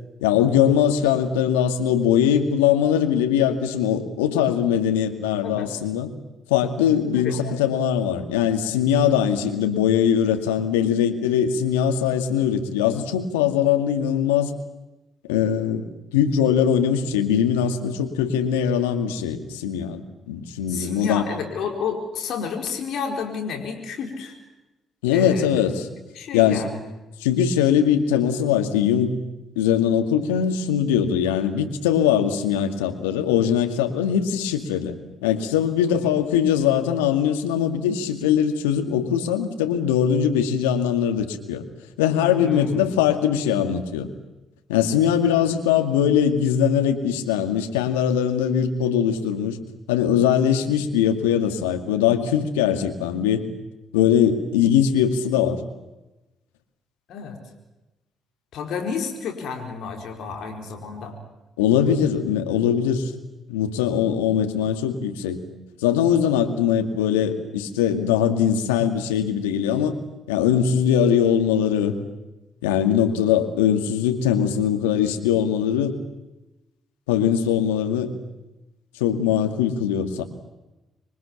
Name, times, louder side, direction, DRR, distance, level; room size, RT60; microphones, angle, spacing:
voice 1, 0.2-6.1 6.5-14.5 15.3-21.3 25.0-25.9 26.3-26.7 27.2-29.1 29.6-35.0 35.2-41.6 42.0-44.1 44.7-49.6 49.9-53.5 53.9-55.6 61.6-63.1 63.5-65.4 65.8-70.0 70.3-71.9 72.6-75.9 77.1-78.1 79.0-80.2, left 9 dB, 85° left, 6 dB, 2.2 m, -21 dB
voice 2, 20.7-24.4 25.1-25.6 26.1-26.8 42.4-42.9 57.1-57.4 58.5-61.2, left 6 dB, 65° left, 3 dB, 4.5 m, -30 dB
27.0 x 23.0 x 7.3 m, 1.0 s
hypercardioid pair, 45°, 0 cm